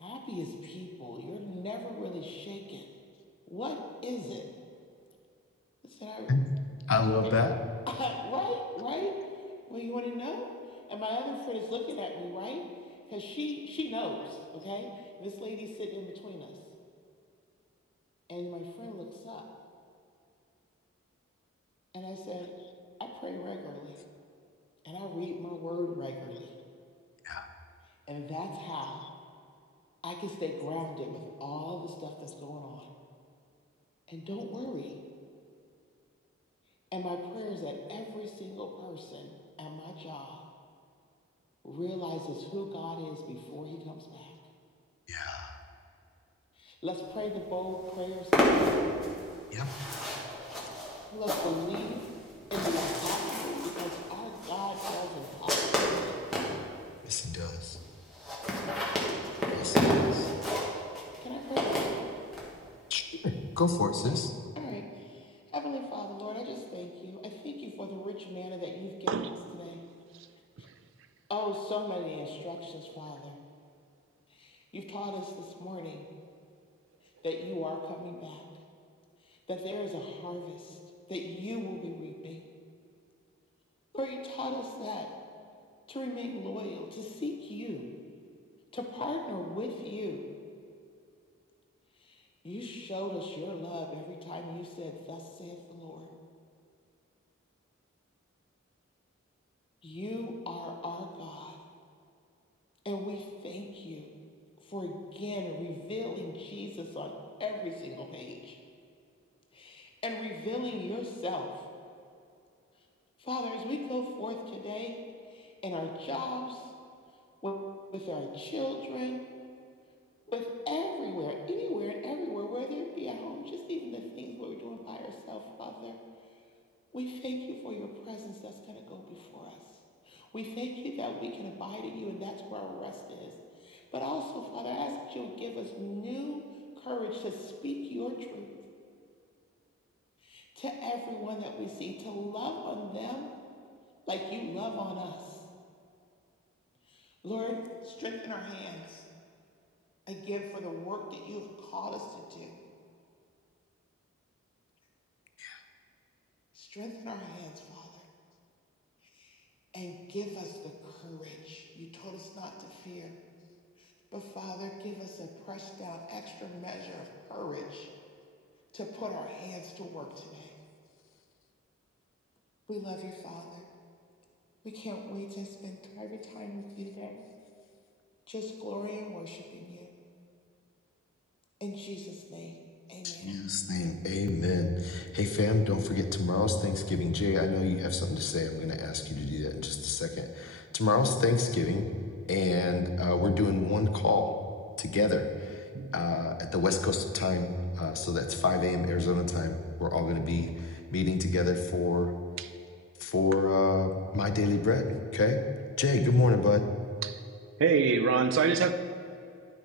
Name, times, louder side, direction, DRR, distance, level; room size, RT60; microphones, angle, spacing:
voice 1, 0.0-2.9 3.5-4.5 5.8-6.3 6.9-7.4 7.9-9.1 9.7-10.5 10.9-16.6 18.3-19.5 21.9-22.5 23.0-24.0 24.8-26.5 28.1-29.0 30.0-32.9 34.1-34.9 36.9-39.3 39.6-40.4 41.6-44.3 46.6-48.8 50.2-50.6 51.1-52.1 52.5-56.5 61.2-62.0 64.0-64.2 64.6-69.8 71.3-73.4 74.3-76.1 77.2-78.4 79.3-80.8 81.1-82.4 83.9-85.1 85.9-87.9 88.7-90.3 92.0-96.1 99.8-101.6 102.8-104.1 104.6-107.1 107.4-108.6 109.5-111.7 113.2-115.0 115.3-116.7 117.4-117.6 117.9-119.2 120.3-126.0 126.9-129.6 130.1-133.3 133.6-136.5 136.8-138.5 140.2-143.3 144.1-145.4 146.9-149.1 150.1-152.6 156.5-158.0 159.2-159.4 159.7-163.1 163.8-167.9 168.7-170.5 172.7-173.6 174.6-177.2 178.3-179.9 181.6-183.4, left 2 dB, 25° left, 3 dB, 0.7 m, -38 dB
voice 2, 6.9-7.5 27.2-27.5 45.1-45.5 49.5-49.7 57.1-57.8 59.5-60.3 62.9-64.3 155.4-155.6 183.0-191.9 192.3-194.3 194.8-195.6 195.9-202.1 203.0-204.9 205.1-205.4 205.8-206.7, left 3 dB, 70° left, 8 dB, 0.6 m, -28 dB
sound 1, 47.4-47.5 47.7-56.6 57.2-57.3 57.5-57.6 57.8-57.9 58.1-62.5, left 1 dB, ahead, 1.2 m, -31 dB
voice 3, 207.6-208.7, right 5 dB, 65° right, 11 dB, 0.4 m, -25 dB
11.0 x 6.1 x 4.3 m, 2.5 s
head